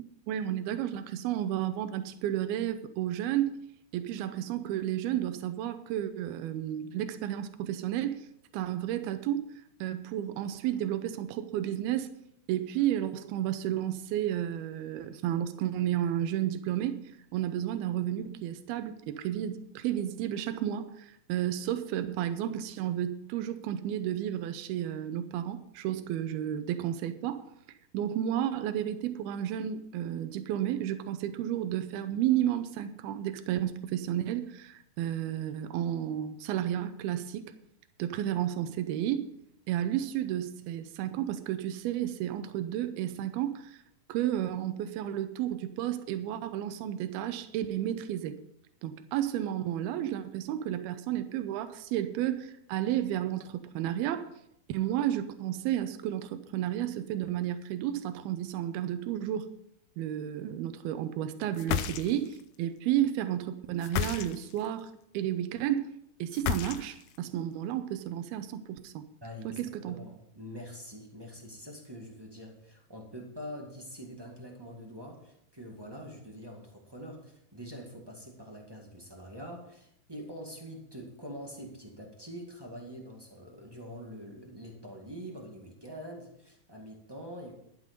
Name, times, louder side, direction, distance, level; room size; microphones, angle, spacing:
voice 1, 0.3-3.6 3.9-8.3 8.5-9.5 9.8-12.1 12.5-17.0 17.3-27.5 27.9-37.5 38.0-39.3 39.7-43.8 44.1-48.4 48.8-54.3 54.7-59.5 60.0-65.9 66.2-69.1 69.5-70.0, right 11 dB, 85° right, 2.7 m, -32 dB
sound 1, 61.5-62.4 63.8-64.7 66.3-67.2, left 11 dB, 90° left, 1.8 m, -32 dB
voice 2, 69.2-69.6 70.0-87.5, equal, 20° right, 0.7 m, -45 dB
12.0 x 9.1 x 5.2 m
omnidirectional pair, 4.3 m